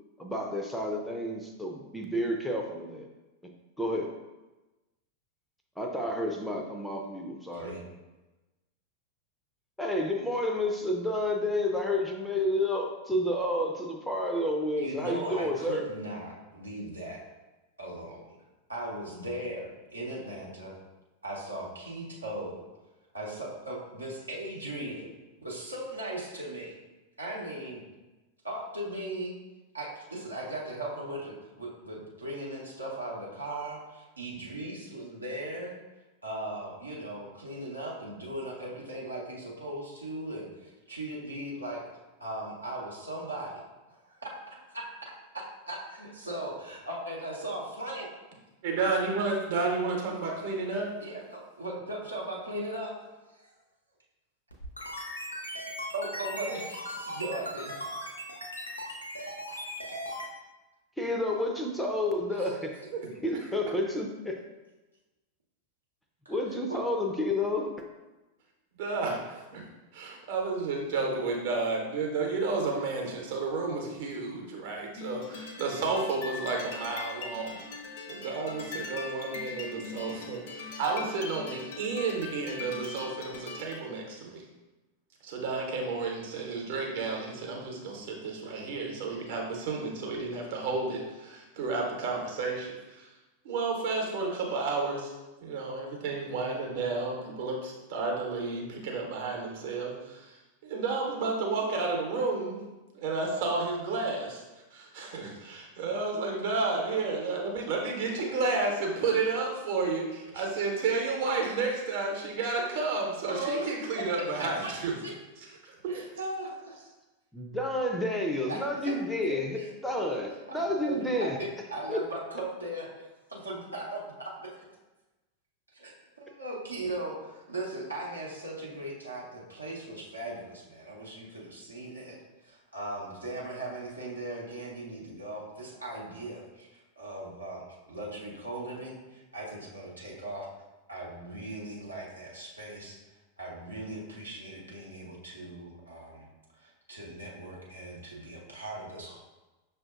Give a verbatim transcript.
about that side of things. So be very careful in that. Go ahead. I thought I heard somebody come off mute. I'm sorry. Hey, good morning, Mister Don Davis. I heard you made it up to the uh, to the party on Wednesday. How you doing, I sir? Could not leave that alone. I was there in Atlanta. I saw Keto. I saw uh, Miss Adrienne was so nice to me. I mean, talk to me. I listen. I got to help her with, with with bringing in stuff out of the car. Idris was there. Uh, you know, cleaning up and doing everything like he's supposed to, and treated me like um, I was somebody. So, uh, and I saw Frank. Hey, Don, you want to Don, you want to talk about cleaning up? Yeah, what talk about cleaning up? Oh, oh, wait. Yeah. Kiddo, what you told Doug? You know what you said? What you told him, Kiddo? Don, I was just joking with Don. You know, it was a mansion, so the room was huge, right? So the sofa was like a mile long. Don was sitting on one end of the sofa. I was sitting on the end end of the sofa, and there was a table next to me. So Don came over and set his drink down. He said, I'm just going to sit this right here. So he, I'm assuming so he didn't have to hold it throughout the conversation. Well, fast forward a couple hours. You know, everything's winding down. People are starting to leave, picking up behind themselves. And I was about to walk out of the room, and I saw his glass. And I was like, Nah, here, let me, let me get your glass and put it up for you. I said, tell your wife next time she gotta come so she can clean up behind you. Don Daniels, no you did. Don, no you did. I got my cup there. I forgot about it. Oh, Keto, listen, I had such a great time. The place was fabulous, man. I wish you could have seen it. Um, if they ever have anything there again, you need to go. This idea of uh, luxury co-living, I think it's going to take off. I really like that space. I really appreciated being able to um, to network and to be a part of this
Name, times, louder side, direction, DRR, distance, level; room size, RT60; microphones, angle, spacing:
voice 1, 0.2-3.1 3.8-4.1 5.8-7.7 9.8-15.9 61.0-62.8 63.2-64.4 66.3-67.7 117.3-121.4 121.9-122.0, left 1 dB, 5° left, 1 dB, 0.4 m, -30 dB
voice 2, 7.5-7.8 14.8-17.2 17.8-18.2 18.7-20.8 21.2-22.6 23.1-25.1 25.4-26.8 27.2-27.8 28.4-29.3 29.7-35.8 36.2-41.8 42.2-43.6 44.0-48.1 51.0-52.9 53.3-53.5 55.9-57.7 61.3-61.4 62.4-62.5 66.2-66.8 105.1-105.2 108.3-108.4 110.3-110.5 111.4-111.6 113.2-113.7 113.9-114.7 115.0-115.1 115.9-116.9 118.5-119.0 119.3-119.7 120.5-124.6 125.7-132.2 132.4-140.5 140.9-143.0 143.4-146.3 146.6-149.2, right 1 dB, 80° right, -4 dB, 0.7 m, -38 dB
voice 3, 48.6-50.9 62.9-63.4 68.7-69.7 69.9-77.6 78.1-84.4 85.2-93.1 93.4-95.2 95.4-102.6 102.9-104.4 104.7-115.0 115.6-116.0, right 3 dB, 55° right, 0 dB, 0.9 m, -31 dB
sound 1, 54.5-60.3, equal, 90° left, 0.8 m, -38 dB
sound 2, 75.0-83.8, left 3 dB, 55° left, 0.6 m, -41 dB
6.0 x 2.5 x 2.4 m, 1.1 s
figure-of-eight pair, 90°, 0 cm